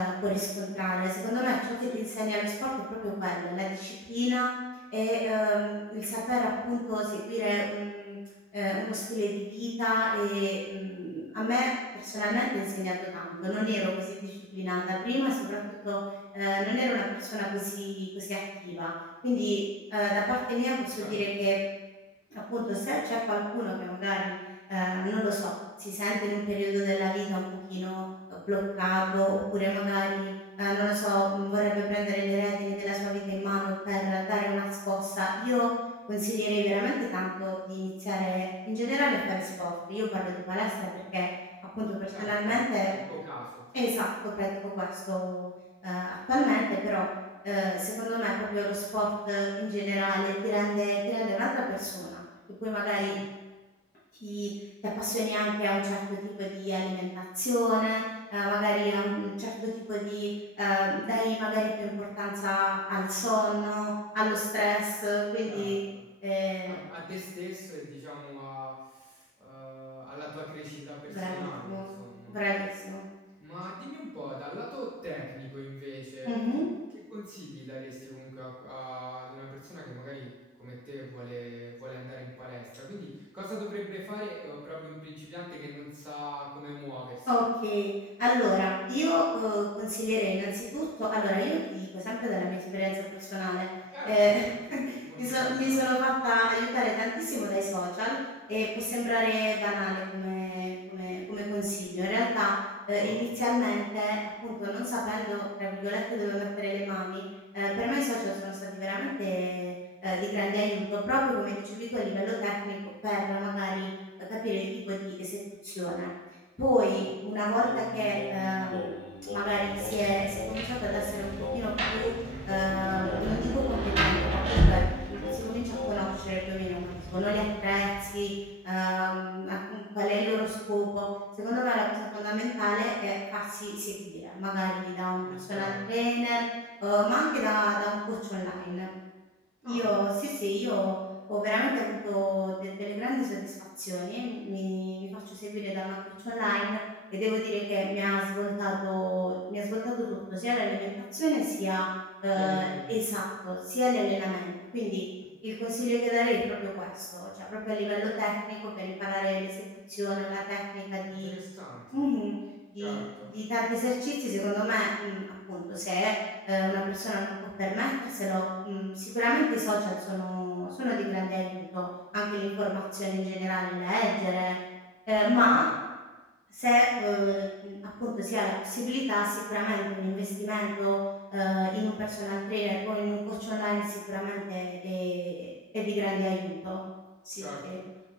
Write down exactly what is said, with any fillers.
puoi riscontrare. Secondo me ciò che ti insegna lo sport è proprio quello, la disciplina e, uhm, il saper appunto seguire un ehm, uno stile di vita e, mhmm, a me personalmente ha insegnato tanto. Non ero così disciplinata prima e soprattutto, ehm, non ero una persona così così attiva. Quindi, ehm, da parte mia posso dire che appunto se c'è qualcuno che magari, ehm, non lo so, si sente in un periodo della vita un pochino, uhm, bloccato oppure magari, ehm, non lo so, mhmm, vorrebbe prendere le redini della sua vita in mano per dare una scossa, io consiglierei veramente tanto di iniziare in generale a fare sport. Io parlo di palestra perché appunto Certo, nel personalmente tuo caso. esatto, pratico questo, ehm, attualmente, però, ehm, secondo me proprio lo sport in generale ti rende ti rende un'altra persona e poi magari ti ti appassioni anche a un certo tipo di alimentazione, ehm, magari a un certo tipo di ehm, dai magari più importanza al sonno, allo stress, quindi, Certo. A ehm a te stesso e diciamo a uhm, alla tua crescita personale Bravissimo, insomma. bravissimo. Ma dimmi un po', dal lato tecnico invece, Mh-mh. che consigli daresti comunque a q ad una persona che magari come te vuole vuole andare in palestra? Quindi cosa dovrebbe fare, uhm, proprio un principiante che non sa come muoversi? Okay, allora io, uhm, consiglierei innanzitutto allora io ti dico sempre dalla mia esperienza personale, Certo, ehm, certo, mi so mi volentieri. sono fatta aiutare tantissimo dai social e può sembrare banale come come come consiglio. In realtà, ehm, Ovvio. inizialmente appunto non sapendo, tra virgolette, "dove mettere le mani", ehm, per me i social sono stati veramente, ehm, di grande aiuto, proprio come dicevi tu a livello tecnico per magari, uhm, capire il tipo di esecuzione. Poi una volta che, ehm, magari si è si è cominciato ad essere un pochino più, ehm, non dico competenti, ma comunque, mhmm, si comincia a conoscere più o meno quali sono gli attrezzi, ehm, a mhmm, qual è il loro scopo, secondo me la cosa fondamentale è farsi seguire, magari da un personal Okay. trainer, uhm, ma anche da da un coach online. Ah. Io sì, sì, io ho veramente avuto de delle grandi soddisfazioni, mi mi faccio seguire da una coach online e devo dire che mi ha svoltato mi ha svoltato tutto, sia l'alimentazione sia Gli ehm, allenamenti. esatto, sia gli allenamenti. Quindi il consiglio che darei è proprio questo, cioè proprio a livello tecnico per imparare l'esecuzione, la tecnica di Interessante. mh-mh, di Certo. di tanti esercizi secondo me, mhmm, appunto se, ehm, una persona non può permetterselo, mhmm, sicuramente i social sono sono di grande aiuto, anche l'informazione in generale, leggere, ehm, ma se, uhm, appunto si ha la possibilità sicuramente un investimento, ehm, in un personal trainer o in un coach online sicuramente è è di grande aiuto. Sì, sì. Certo.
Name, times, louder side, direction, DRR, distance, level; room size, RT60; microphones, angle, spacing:
voice 1, 0.0-4.5 4.9-8.2 8.5-11.7 11.9-16.0 16.3-18.9 19.2-19.6 19.9-21.6 22.3-24.3 24.7-25.5 25.8-27.4 27.7-28.0 28.3-30.3 30.6-35.7 36.1-41.3 41.7-42.9 43.7-44.5 44.8-45.5 45.8-47.1 47.4-52.2 52.6-53.2 54.2-54.5 54.8-58.0 58.3-60.3 60.6-65.8 66.2-66.8 71.1-71.9 72.3-73.0 76.2-76.7 87.3-87.9 88.2-92.9 93.2-93.6 94.1-98.2 98.5-102.5 102.9-104.2 104.4-107.2 107.5-109.7 110.0-112.8 113.0-113.9 114.3-115.3 115.6-116.1 116.6-118.9 119.3-122.1 122.4-128.3 128.6-131.1 131.4-135.2 135.5-136.4 136.8-138.9 139.6-140.9 141.3-146.0 146.2-146.8 147.1-150.9 151.2-151.9 152.2-155.0 155.4-159.5 160.0-161.3 161.9-162.4 162.7-163.0 163.3-166.1 166.4-167.3 167.6-171.9 172.1-174.5 175.1-175.6 176.5-181.0 181.3-186.8 187.2-187.8, left 1 dB, 45° left, -10 dB, 0.7 m, -30 dB
voice 2, 42.1-43.7 52.9-53.2 65.4-66.0 66.6-72.4 73.4-76.6 77.1-80.3 80.6-87.3 93.9-94.1 95.0-95.8 102.9-103.3 116.9-117.1 132.1-132.2 135.2-135.9 139.6-139.9 152.3-153.0 161.2-162.0 162.7-163.3 175.4-175.7 187.3-187.8, equal, 5° right, -9 dB, 1.0 m, -41 dB
Singing, 117.6-126.2, left 3 dB, 75° left, 0.4 m, -38 dB
Rain, 119.4-128.4, right 1 dB, 35° right, 0.4 m, -32 dB
3.3 x 2.9 x 2.2 m, 1.1 s
head